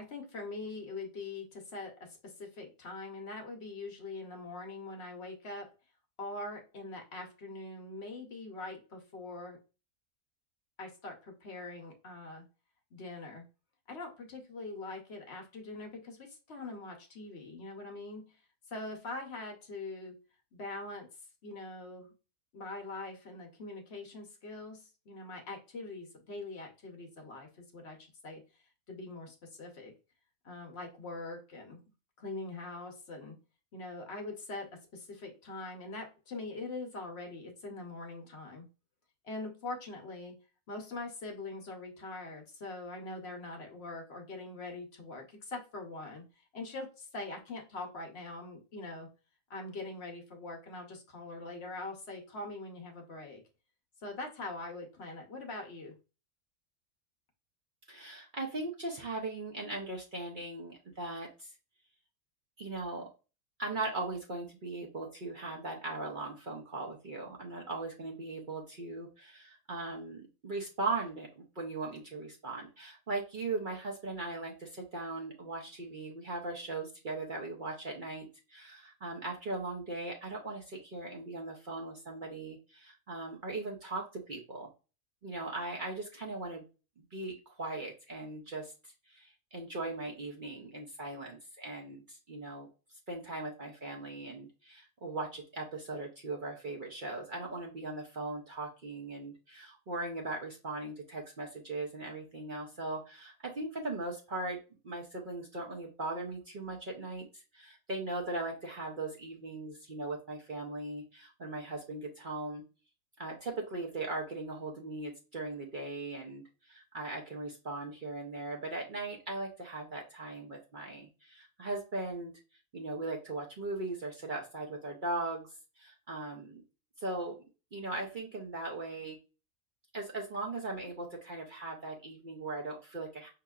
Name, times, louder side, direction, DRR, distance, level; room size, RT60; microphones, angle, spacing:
voice 1, 0.0-5.7 6.2-9.6 10.8-12.5 12.9-13.4 13.9-18.4 18.7-20.2 20.5-21.1 21.4-22.1 22.5-28.4 28.9-29.9 30.4-31.8 32.2-33.4 33.7-38.7 39.2-40.4 40.7-46.3 46.5-49.1 49.5-53.4 54.0-55.9, left 2 dB, 55° left, 2 dB, 0.9 m, -43 dB
voice 2, 57.9-61.5 62.6-63.1 63.6-84.7 85.2-86.6 87.1-92.7 93.1-104.6 104.8-112.6 113.2-122.3 122.7-125.5 125.8-126.6 127.0-127.4 127.7-129.2 129.9-133.3, right 2 dB, 50° right, -1 dB, 0.7 m, -39 dB
5.2 x 2.8 x 2.3 m, 0.32 s
omnidirectional pair, 1.5 m